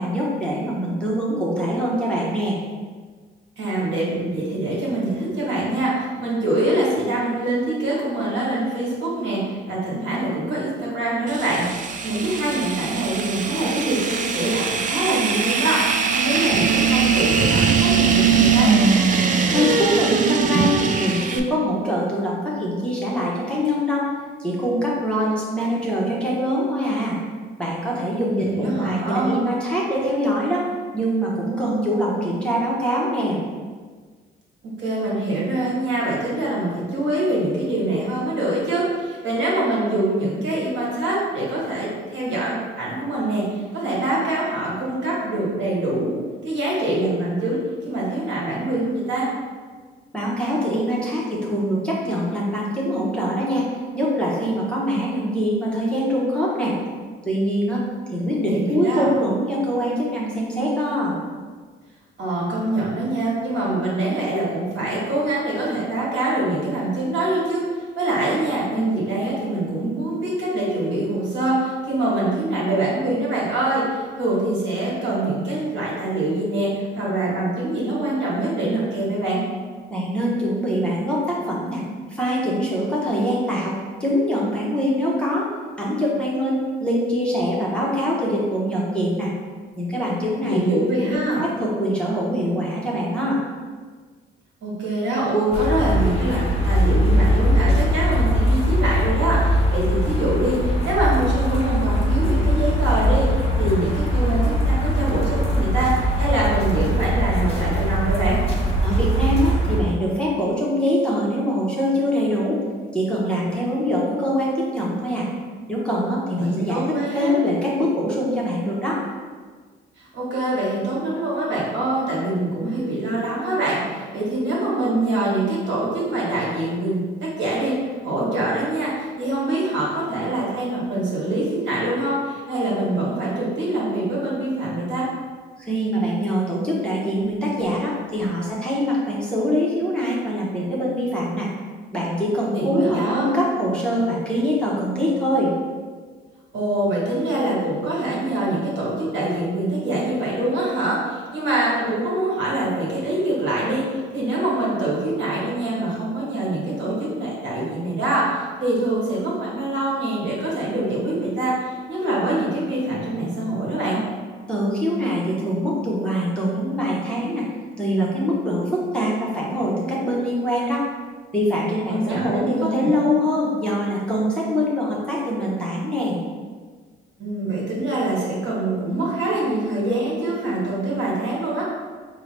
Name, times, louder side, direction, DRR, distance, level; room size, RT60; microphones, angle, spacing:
voice 1, 0.0-2.6 19.5-24.1 24.4-27.1 27.6-30.6 30.9-33.4 50.1-53.6 53.9-56.7 57.2-57.8 58.1-61.2 79.9-81.8 82.1-85.5 85.8-89.3 89.7-90.6 91.0-93.4 108.8-112.6 112.9-115.3 115.7-119.0 135.6-141.5 141.9-145.5 164.5-167.4 167.8-170.8 171.3-176.2, equal, 5° left, -6 dB, 0.9 m, -23 dB
voice 2, 3.6-18.7 28.2-29.4 34.8-46.2 46.4-47.6 47.8-49.3 58.2-59.1 62.2-67.6 67.9-79.4 90.4-91.4 94.6-108.4 116.4-117.4 120.0-127.7 128.0-135.1 142.5-143.3 146.5-164.0 171.9-172.9 177.2-181.6, right 2 dB, 70° right, -5 dB, 1.5 m, -24 dB
sound 1, 11.3-21.4, right 6 dB, 40° right, 0.4 m, -21 dB
sound 2, 95.5-109.8, equal, 30° left, 0.8 m, -21 dB
4.6 x 2.3 x 3.3 m, 1.5 s
cardioid pair, 90°, 20 cm